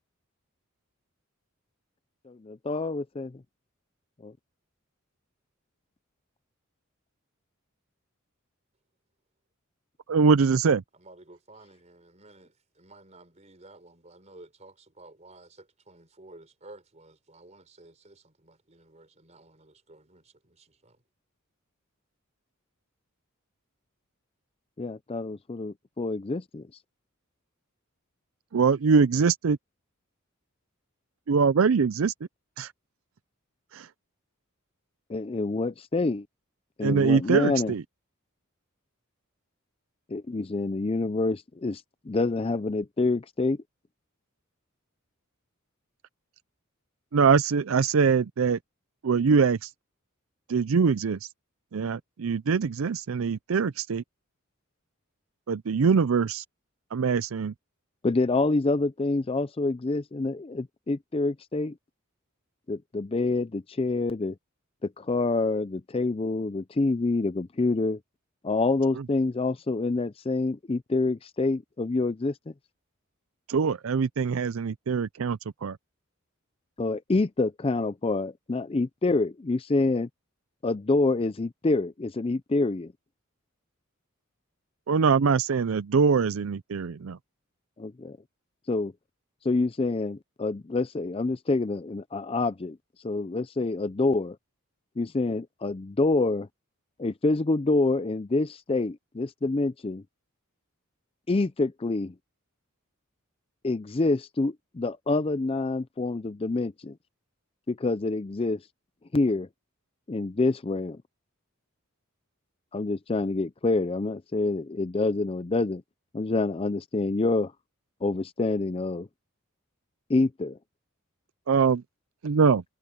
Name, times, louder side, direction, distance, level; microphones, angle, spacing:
voice 1, 2.3-3.3 4.2-4.3 24.8-26.6 35.1-36.3 36.8-37.7 40.1-43.6 58.0-61.8 62.7-64.4 64.8-68.0 68.4-72.4 76.8-80.1 80.6-82.9 87.8-88.2 88.7-88.9 89.4-92.8 93.0-94.4 95.0-96.5 97.0-100.0 101.3-102.1 103.6-107.0 107.7-108.6 109.1-109.5 110.1-111.0 112.7-115.8 116.1-117.5 118.0-119.1 120.1-120.6, left 3 dB, 25° left, 0.4 m, -27 dB
voice 2, 10.1-10.8 28.5-29.6 31.3-32.1 32.6-32.7 33.7-33.9 36.8-37.8 47.1-48.6 49.0-49.7 50.5-51.3 51.7-54.0 55.5-56.4 56.9-57.5 73.5-75.8 84.9-87.2 121.5-121.8 122.2-122.6, right 5 dB, 70° right, 0.5 m, -23 dB
voice 3, 10.9-21.0, right 2 dB, 30° right, 4.4 m, -53 dB
head